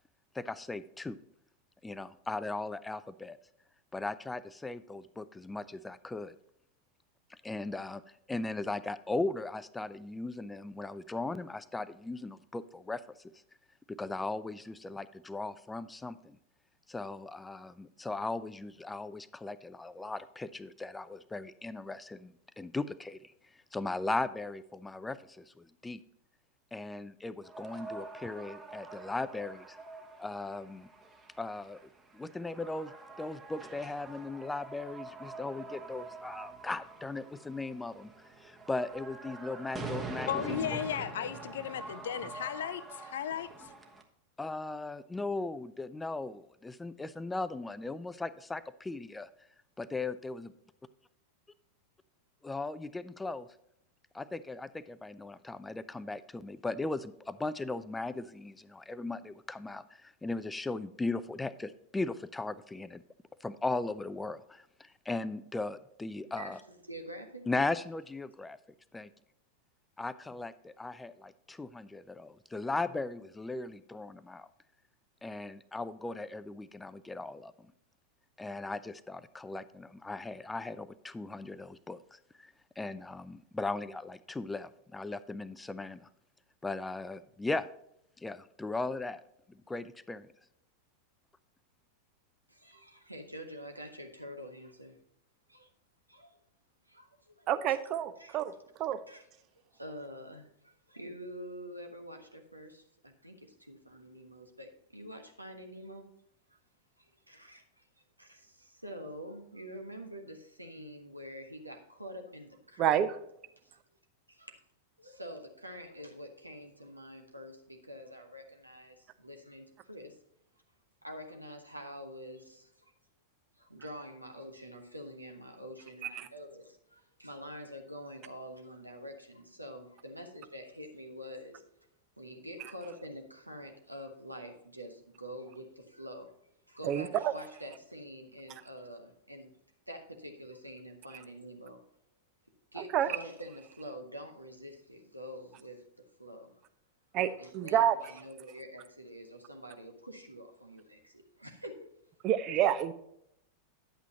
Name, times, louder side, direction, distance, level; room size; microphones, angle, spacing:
voice 1, 0.3-1.2 1.8-3.4 3.9-6.4 7.3-8.0 8.3-13.0 13.9-16.4 16.9-23.3 23.7-26.0 26.7-29.8 30.2-30.9 31.4-31.8 32.1-38.1 38.4-40.8 44.4-49.3 49.8-50.5 52.4-53.5 54.1-63.0 63.4-66.6 67.5-68.6 68.9-69.1 70.0-74.5 75.2-77.7 78.4-86.1 86.6-87.7 88.2-89.2 89.5-90.3, left 3 dB, 10° left, 0.4 m, -38 dB
sound 1, 27.4-44.0, right 3 dB, 15° right, 1.1 m, -45 dB
voice 2, 40.3-42.8 43.1-43.5, left 10 dB, 60° left, 0.5 m, -35 dB
voice 3, 66.4-67.5 92.5-95.0 95.5-95.7 96.1-96.4 96.9-97.8 98.2-98.4 99.1-99.2 99.7-106.0 106.5-106.6 107.0-107.8 108.2-113.0 113.6-113.8 114.3-114.6 115.0-120.2 121.0-122.7 123.6-131.6 132.2-136.3 136.7-139.5 139.9-141.8 142.7-145.8 146.2-146.5 147.4-151.9, equal, 85° right, 1.3 m, -46 dB
voice 4, 97.5-98.5 98.8-99.0 112.8-113.2 126.1-126.3 136.8-137.3 138.5-138.6 142.9-143.1 147.1-148.1 152.2-152.9, right 10 dB, 35° right, 0.7 m, -28 dB
10.0 x 8.3 x 2.9 m
figure-of-eight pair, 90°, 0 cm